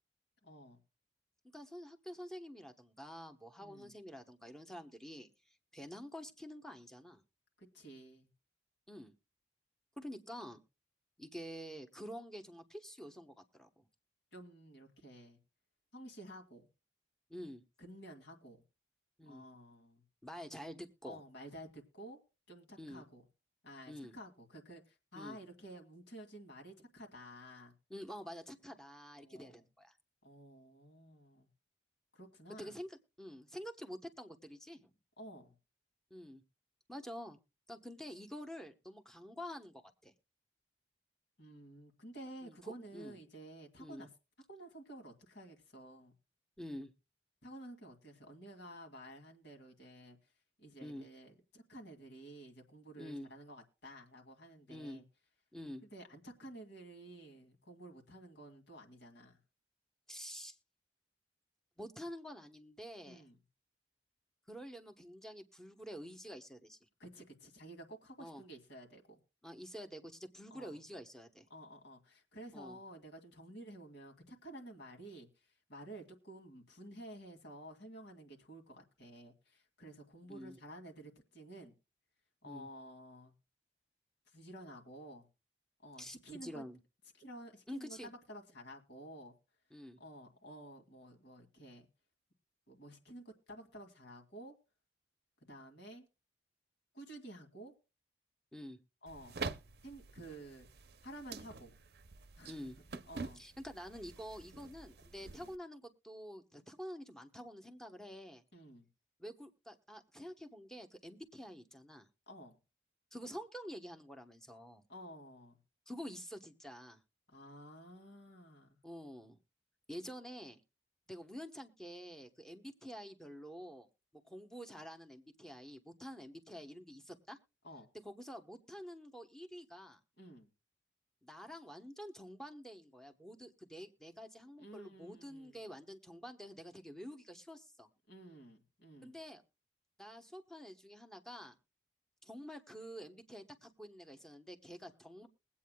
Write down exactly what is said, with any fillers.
어. 그러니까 선, 학교 선생님이라든가 뭐 학원 음, 선생님이라든가 이런 사람들이 괜한 걸 시키는 거 아니잖아. 그치. 응. 그러니까 이게 그런 게 정말 필수 요소인 것 같더라고. 좀 이렇게 성실하고, 응, 근면하고, 응. 어, 말 잘 어, 듣고, 말 잘 듣고, 좀 응, 착하고, 아, 응, 착하고. 그, 그, 아, 응, 이렇게 뭉쳐진 말이 착하다. 응, 어, 맞아. 착하다. 이렇게 돼야 어, 되는 거야. 어, 그 되게 그렇구나. 생각, 응, 생각지 못했던 것들이지? 어, 응, 맞아. 그러니까 근데 이거를 너무 간과하는 것 같아. 음, 근데 응, 보, 그거는 응, 이제 타고났, 응, 타고난 성격을 어떻게 하겠어. 응, 타고난 성격 어떻게 했어요? 언니가 말한 대로 이제, 이제, 응, 이제 착한 애들이 이제 공부를 응, 잘하는 것 같다라고 응, 하는데, 응. 근데 안 착한 애들이 공부를 못하는 건 또 아니잖아. 못하는 건 아닌데, 음, 그러려면 굉장히 불굴의 의지가 있어야 되지. 그치, 그치. 자기가 꼭 하고 싶은 게 어, 있어야 되고. 아, 있어야 되고, 진짜 어, 불굴의 어, 의지가 있어야 돼. 어, 어. 어, 그래서 내가 좀 정리를 해보면 그 착하다는 말이 말을 조금 분해해서 설명하는 게 좋을 것 같아. 그래서 공부를 음, 잘하는 애들의 특징은, 음, 어, 부지런하고, 어, 시키는 거, 부지런. 시키러, 응, 시키는 거 그치. 따박따박 잘하고, 어, 음, 어, 뭐, 뭐, 이렇게, 뭐, 뭐 시키는 거 따박따박 잘하고, 그 다음에 꾸준히 하고, 음, 어, 생, 그, 하라면 하고, 음. 어, 그러니까 나는 이거, 이거는 근데 타고나는 것도, 타고나는 게 좀 많다고는 생각을 해. 음, 왜, 그, 그러니까, 아, 생각해 본 게 그 엠비티아이 있잖아. 어, 그거 성격 얘기하는 거라면서. 어, 그거 있어, 진짜. 아, 어. 예전에 내가 우연찮게 그 엠비티아이 별로 뭐 공부 잘하는 엠비티아이, 못하는 엠비티아이 이런 게 있었다? 근데 어, 거기서 못하는 거 일 위가 음, 나랑 완전 정반대인 거야. 모든, 그 네, 네 가지 항목별로 모든 게 음, 완전 정반대여서 내가 되게 외우기가 쉬웠어. 음, 음, 근데 나 수업하는 애 중에 하나가 정말 그 엠비티아이 딱 갖고 있는 애가 있었는데 걔가 정말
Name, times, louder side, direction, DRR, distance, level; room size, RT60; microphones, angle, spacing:
voice 1, 0.4-0.8 3.6-3.9 7.6-8.3 14.3-15.4 15.9-16.7 17.8-18.6 19.2-20.0 21.0-22.2 22.5-23.2 23.6-27.7 29.2-29.6 30.2-31.5 32.1-32.7 35.2-35.6 41.4-44.1 44.5-46.1 47.4-50.3 50.6-55.0 55.8-59.4 63.1-63.4 67.0-69.2 70.5-70.8 71.5-81.7 82.4-83.3 84.3-85.3 85.8-86.6 87.1-89.4 90.0-91.9 92.7-94.5 95.4-96.1 96.9-97.8 99.0-99.5 99.8-100.7 101.0-101.8 102.4-102.7 103.1-103.4 105.2-105.5 108.5-108.9 112.3-112.6 114.9-115.6 117.3-118.8 127.6-127.9 130.2-130.5 134.6-135.7 138.1-139.2, right 1 dB, 70° left, 3 dB, 2.4 m, -52 dB
voice 2, 1.5-7.2 8.9-9.1 10.0-10.6 11.2-13.8 17.3-17.6 19.2-19.4 20.2-21.2 22.8-23.0 23.9-24.1 25.1-25.4 27.9-30.0 32.6-34.9 36.1-36.4 36.9-37.4 37.7-40.1 42.4-43.2 43.8-44.1 46.6-46.9 50.8-51.1 52.9-53.3 54.7-55.0 55.5-55.8 60.1-60.6 61.8-63.2 64.5-66.8 68.2-68.4 69.4-71.5 72.5-72.8 80.3-80.6 82.4-82.7 86.0-86.2 86.4-86.8 87.7-88.1 89.7-90.0 98.5-98.8 102.5-102.8 103.4-108.4 109.2-112.1 113.1-114.8 115.9-117.0 118.8-119.4 119.9-120.6 121.1-123.9 124.2-127.4 128.0-130.0 131.2-137.9 139.0-139.4 140.0-141.5 142.2-145.3, equal, 5° left, 5 dB, 1.0 m, -48 dB
sound 1, 99.1-105.6, right 4 dB, 60° right, 0.6 m, -47 dB
22.0 x 8.5 x 2.3 m, 0.29 s
head